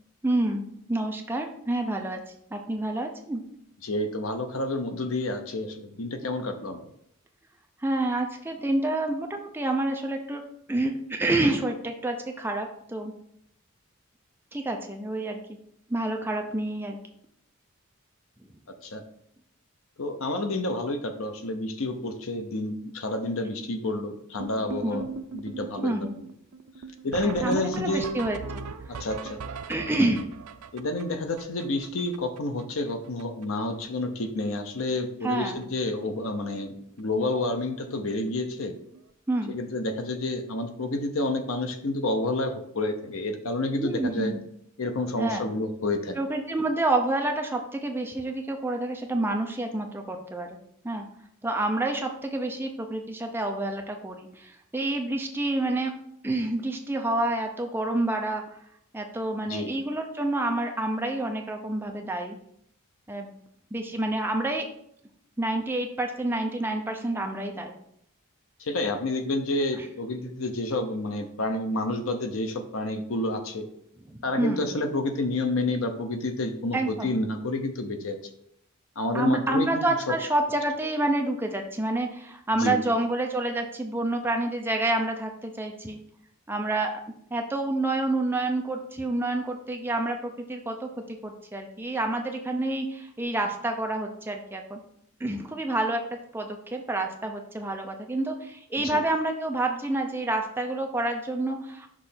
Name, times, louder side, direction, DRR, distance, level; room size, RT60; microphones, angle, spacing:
voice 1, 0.2-2.2 2.5-3.4 7.8-10.4 10.7-13.1 14.5-15.4 15.9-17.0 24.8-25.0 25.8-26.2 27.2-28.4 29.7-30.3 35.2-35.6 39.3-39.5 43.8-44.4 45.2-45.5 46.2-50.6 50.8-51.1 51.4-55.9 56.2-58.4 58.9-62.4 63.1-63.3 63.7-64.6 65.4-67.7 69.8-69.9 74.1-74.7 76.7-77.1 79.1-86.0 86.5-86.9 87.3-94.8 95.2-96.0 96.3-101.9, right 2 dB, 10° right, 3 dB, 0.5 m, -28 dB
voice 2, 3.8-6.8 18.8-19.0 20.0-25.1 25.3-25.9 27.0-28.1 29.0-29.4 30.7-38.7 39.5-44.3 44.8-46.1 59.5-59.7 68.6-73.7 74.2-78.2 79.0-79.8 82.6-82.8 98.8-99.0, left 2 dB, 70° left, 6 dB, 0.7 m, -29 dB
sound 1, 24.4-32.6 32.9-33.0 33.2-33.5 33.7-34.3 34.6-34.8 35.6-35.7 36.1-36.2 36.5-36.7 39.0-39.1 41.4-41.5, right 5 dB, 90° right, 0.5 m, -39 dB
6.1 x 3.2 x 5.7 m, 0.72 s
head